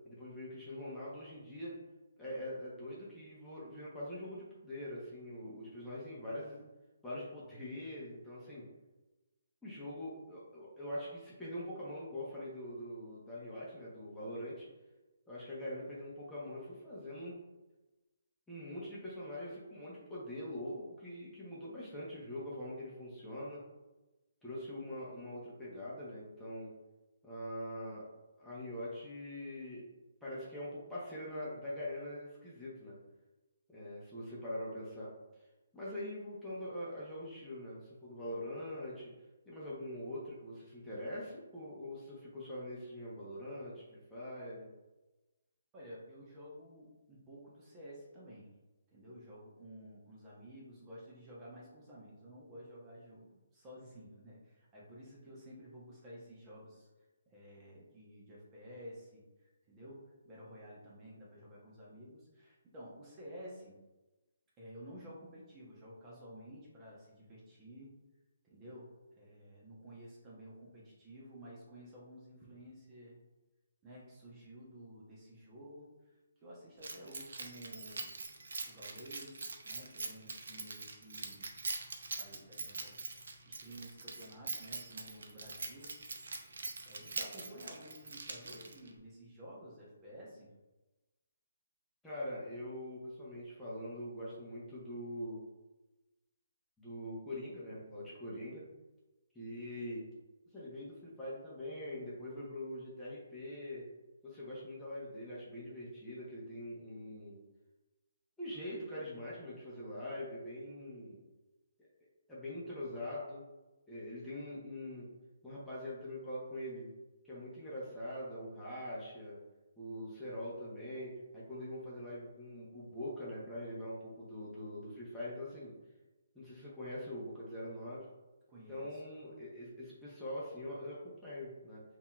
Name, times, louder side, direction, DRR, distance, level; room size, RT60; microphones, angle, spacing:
voice 1, 0.0-1.7 2.2-6.6 7.0-8.6 9.6-14.7 15.3-17.4 18.5-23.6 24.4-26.7 27.2-28.0 28.4-29.9 30.2-33.0 33.7-35.1 35.7-39.1 39.5-44.7 92.0-95.4 96.8-98.6 99.3-100.0 100.5-103.9 104.2-107.4 108.4-111.2 112.3-113.5 113.9-115.1 115.4-116.9 117.2-119.4 119.8-125.7 126.3-128.1 128.7-131.8, left 1 dB, 5° left, -9 dB, 1.0 m, -43 dB
voice 2, 45.7-48.5 48.9-56.9 57.3-60.0 60.2-63.8 64.6-67.9 68.4-73.2 73.8-75.9 76.4-78.1 78.6-81.5 82.1-83.0 83.4-85.9 86.9-90.5 128.5-129.0, equal, 20° right, -5 dB, 1.1 m, -52 dB
Keys jangling, 76.8-88.9, right 3 dB, 70° right, 0.6 m, -43 dB
5.5 x 2.8 x 2.4 m, 1.1 s
figure-of-eight pair, 145°, 0 cm